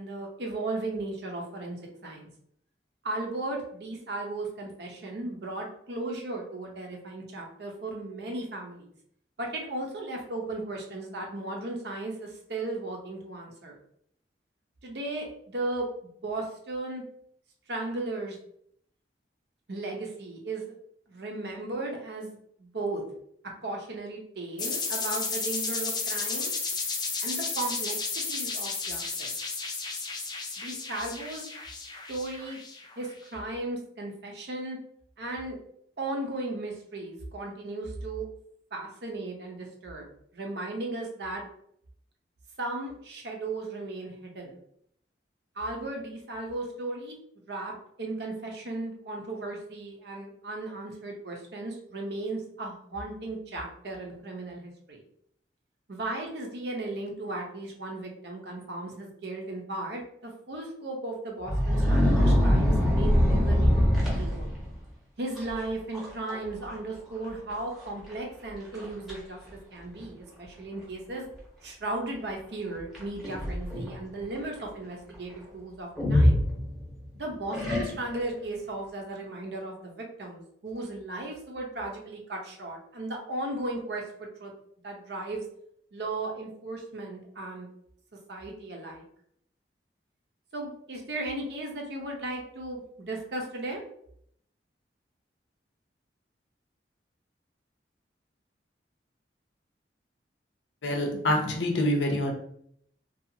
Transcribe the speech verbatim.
the evolving nature of forensic science. Albert DeSalvo's confession brought closure to a terrifying chapter for many families, but it also left open questions that modern science is still working to answer. Today, the Boston Stranglers legacy is remembered as both a cautionary tale about the dangers of crime and the complexities of justice. These Salvo's story, his crimes, confession, and ongoing mysteries continues to fascinate and disturb, reminding us that some shadows remain hidden. Albert DeSalvo's story, wrapped in confession, controversy, and unanswered questions, remains a haunting chapter in criminal history. While his D N A link to at least one victim confirms his guilt in part, the full scope of the Boston Stranglers crimes may never be completely known. His life and crimes underscore how complex and elusive justice can be, especially in cases shrouded by fear, media frenzy, and the limits of investigative tools of the time. The Boston Strangler case serves as a reminder of the victims whose lives were tragically cut short and the ongoing quest for truth that drives law enforcement and society alike. So, is there any case that you would like to discuss today? Well, actually, to be very honest,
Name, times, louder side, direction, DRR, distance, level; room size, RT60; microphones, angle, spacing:
voice 1, 0.0-1.8 2.0-2.3 3.0-9.0 9.4-13.8 14.8-15.9 16.2-17.0 17.7-18.4 19.7-20.7 21.1-23.0 23.6-26.5 27.2-29.3 30.6-31.4 32.1-32.6 33.0-34.8 35.2-35.6 36.0-38.3 38.7-40.1 40.3-41.4 42.6-44.6 45.6-47.2 47.5-47.7 48.0-55.0 55.9-64.5 65.2-71.3 71.6-76.5 77.1-84.5 84.8-85.4 85.9-87.7 88.3-89.1 90.5-93.8, right 2 dB, 65° right, 1 dB, 0.7 m, -36 dB
sound 1, 24.6-33.1, left 4 dB, 25° left, 0.3 m, -33 dB
sound 2, 61.5-64.7 65.4-65.6 65.9-66.4 66.6-66.7 67.5-67.6 68.1-68.2 68.7-69.2 70.0-70.1 72.9-73.9 76.0-77.0 77.5-78.3, equal, ahead, 0.9 m, -23 dB
voice 2, 100.8-102.3, left 1 dB, 90° left, 2 dB, 0.6 m, -26 dB
2.7 x 2.4 x 2.7 m, 0.69 s
head